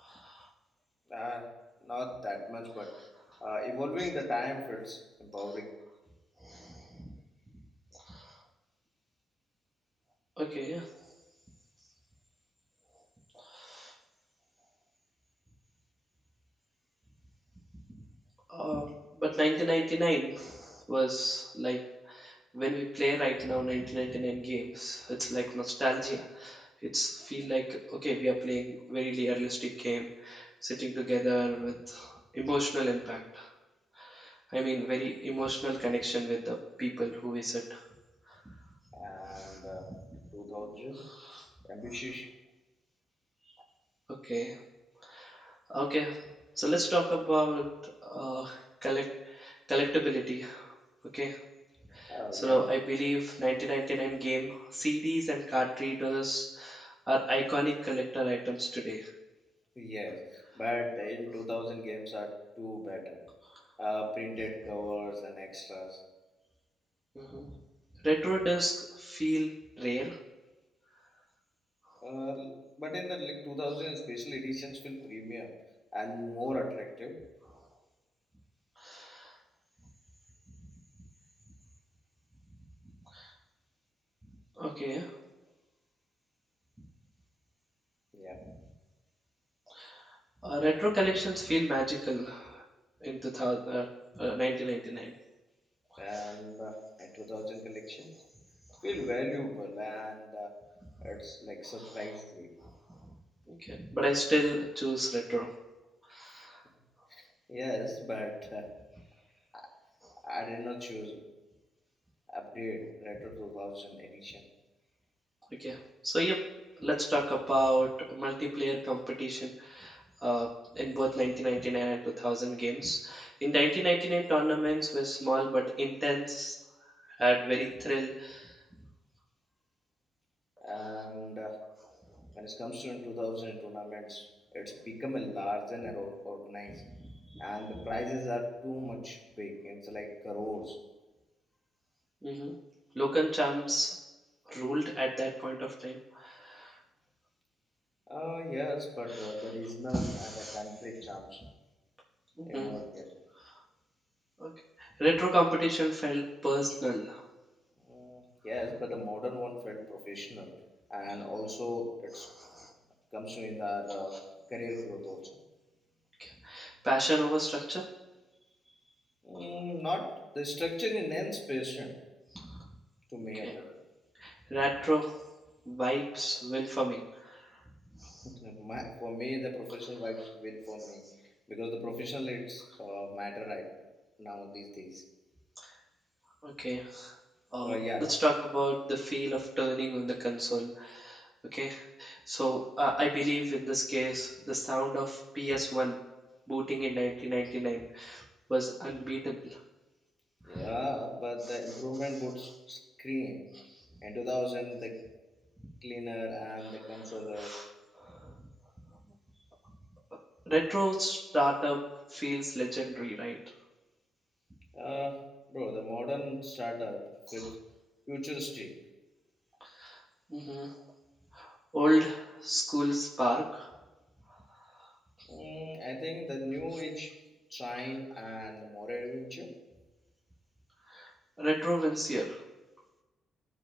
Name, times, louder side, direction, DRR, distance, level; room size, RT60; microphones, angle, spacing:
voice 1, 0.0-0.5 6.4-6.9 8.0-8.4 10.4-10.9 13.4-13.9 18.5-18.9 19.2-21.8 22.1-26.7 26.9-33.5 33.9-37.8 38.3-38.5 39.2-39.6 41.1-41.5 43.5-43.6 44.2-44.6 45.0-46.3 46.5-50.7 51.1-51.4 51.9-59.1 67.1-67.5 68.0-69.5 69.8-70.2 78.8-79.3 83.1-83.3 84.6-85.1 89.7-90.2 90.4-92.6 93.0-93.9 94.1-95.1 95.9-96.3 101.0-101.1 101.8-102.0 103.5-105.5 106.1-106.6 110.0-110.1 115.6-116.4 116.8-120.5 120.7-126.5 127.0-128.6 137.3-137.4 142.2-142.5 142.9-143.9 144.5-146.8 149.1-149.3 149.9-150.6 152.4-152.7 153.3-153.6 154.4-154.5 154.8-157.3 162.5-162.7 166.2-167.8 172.3-172.6 173.4-173.5 174.2-175.1 175.7-177.5 178.0-178.3 185.6-185.8 186.4-187.1 187.5-187.8 188.1-196.0 196.5-198.2 198.5-199.6 200.5-200.6 206.9-207.0 207.3-207.7 208.0-208.3 210.5-211.8 212.1-213.4 217.4-217.5 219.6-220.0 220.3-220.7 221.3-223.7 224.8-224.9 225.2-225.3 227.8-227.9 230.9-231.1 231.4-232.4, right 1 dB, 15° right, -4 dB, 1.1 m, -32 dB
voice 2, 1.1-1.5 1.8-2.9 3.4-5.7 38.9-39.9 40.3-41.0 41.6-42.3 52.1-52.7 59.7-63.2 63.8-66.0 72.0-72.5 72.8-75.5 75.9-77.2 88.1-88.4 96.0-98.1 98.8-100.5 101.0-102.5 107.1-107.2 107.5-108.7 109.5-109.7 110.2-111.2 112.3-114.4 130.6-131.6 132.3-134.3 134.5-136.8 137.4-140.8 148.1-151.4 152.5-153.1 157.9-160.5 160.9-162.3 163.1-164.2 164.5-165.4 169.2-171.9 173.1-173.7 178.2-181.0 181.5-183.7 184.2-185.0 187.6-188.1 200.5-203.4 204.0-205.0 205.8-207.6 214.7-215.2 215.5-217.0 217.3-217.6 218.1-218.7 225.3-227.1 227.5-229.5, left 1 dB, 20° left, -2 dB, 1.7 m, -38 dB
15.0 x 5.0 x 2.2 m, 1.1 s
cardioid pair, 90°, 0 cm